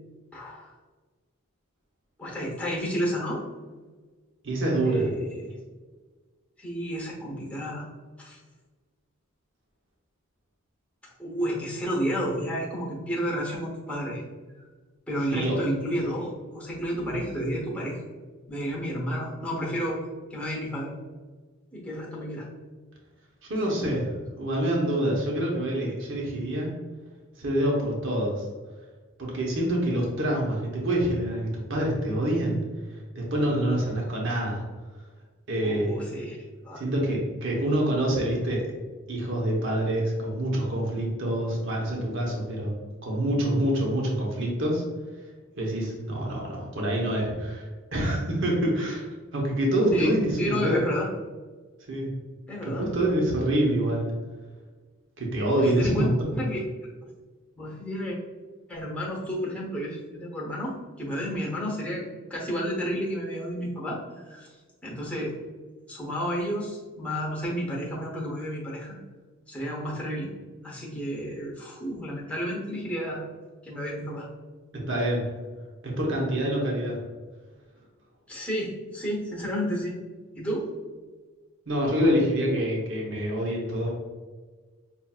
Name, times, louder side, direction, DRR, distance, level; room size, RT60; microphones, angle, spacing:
voice 1, 0.3-0.7 2.2-3.4 4.8-5.6 6.6-7.9 8.2-8.4 11.2-14.2 15.1-18.0 18.5-20.0 20.3-20.9 21.7-22.5 23.7-23.8 35.6-36.4 36.6-36.8 49.9-50.1 50.4-51.1 52.5-52.9 55.6-56.1 56.3-56.6 57.0-57.1 57.6-58.2 58.7-62.0 62.3-64.0 64.3-64.5 64.8-65.3 65.9-68.9 69.5-70.3 70.6-73.2 73.6-74.3 78.3-80.0 80.3-80.7, equal, 5° left, -4 dB, 0.8 m, -31 dB
voice 2, 4.4-5.1 15.3-15.6 23.4-26.7 27.4-28.5 29.2-32.6 33.1-34.6 35.5-36.0 36.8-38.6 39.1-42.7 43.0-44.8 45.5-49.1 49.3-50.9 51.9-52.1 52.8-54.1 55.2-56.4 74.7-75.2 75.8-77.0 81.7-83.9, right 1 dB, 60° right, -2 dB, 0.9 m, -26 dB
5.6 x 2.6 x 2.3 m, 1.4 s
head